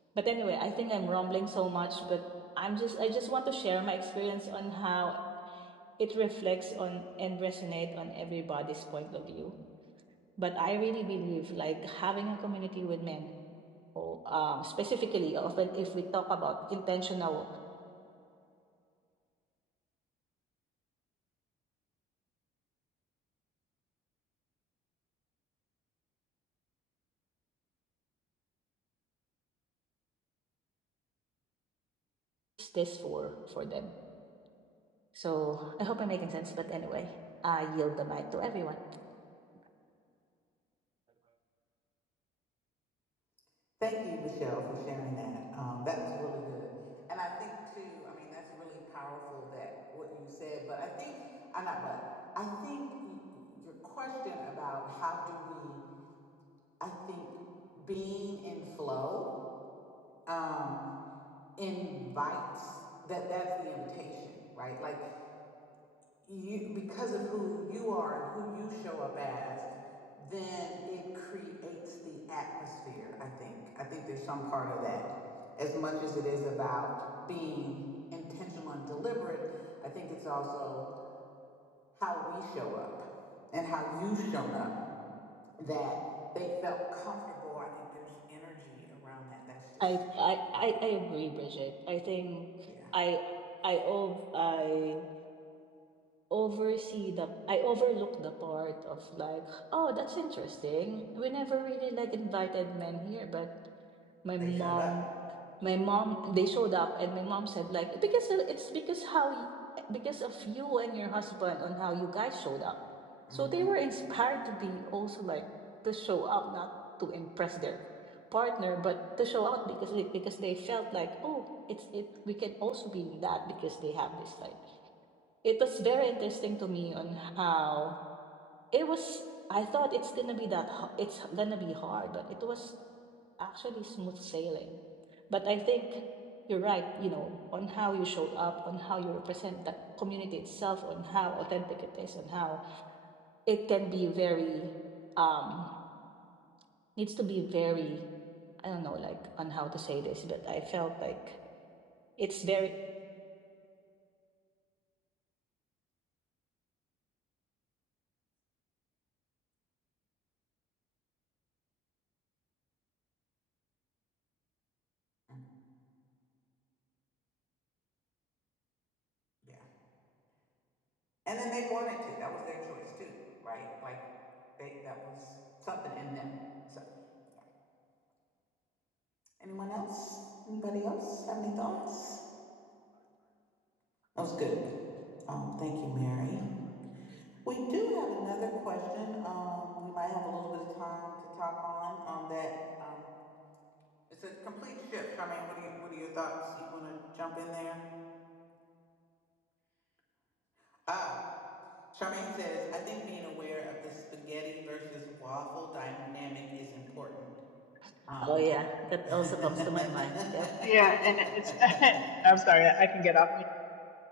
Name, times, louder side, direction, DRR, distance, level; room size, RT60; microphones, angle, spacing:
voice 1, 0.1-2.2 2.6-5.2 5.5-5.7 6.0-9.5 10.4-13.4 13.9-17.5 32.6-33.9 35.1-37.2 37.4-38.8 89.8-92.4 92.9-93.3 93.6-95.1 96.3-103.5 104.2-105.0 105.6-109.5 109.9-112.8 113.3-115.4 115.8-116.7 117.0-117.8 118.3-124.6 125.4-127.9 128.7-129.2 129.5-132.7 133.4-134.8 135.3-136.0 136.5-142.8 143.5-144.7 145.2-145.7 147.0-148.1 148.6-151.4 152.2-152.7 207.8-207.9 208.2-210.5, right 5 dB, 30° right, 9 dB, 1.0 m, -34 dB
voice 2, 43.8-46.7 47.1-51.3 51.5-52.0 52.4-55.8 56.8-57.3 57.7-59.3 60.3-60.8 61.6-62.8 63.0-65.2 66.2-69.6 70.2-75.0 75.6-76.9 77.2-77.8 78.1-79.5 79.8-80.9 82.0-83.1 83.5-84.7 85.6-86.0 86.3-89.8 90.5-90.6 92.7-92.9 104.4-104.9 113.3-113.8 165.3-165.4 169.5-169.7 171.3-173.2 173.4-174.0 174.6-175.4 175.6-176.4 176.7-176.8 179.4-180.2 180.5-182.2 184.2-184.6 185.3-186.4 186.9-192.5 192.8-193.1 194.1-197.8 200.9-201.2 201.9-207.3 208.1-208.4 209.1-210.7 211.0-212.0, equal, 15° left, -4 dB, 3.5 m, -39 dB
voice 3, 210.6-212.0 212.2-213.4, left 7 dB, 50° left, 12 dB, 0.7 m, -24 dB
22.5 x 9.7 x 4.2 m, 2.6 s
cardioid pair, 110°, 17 cm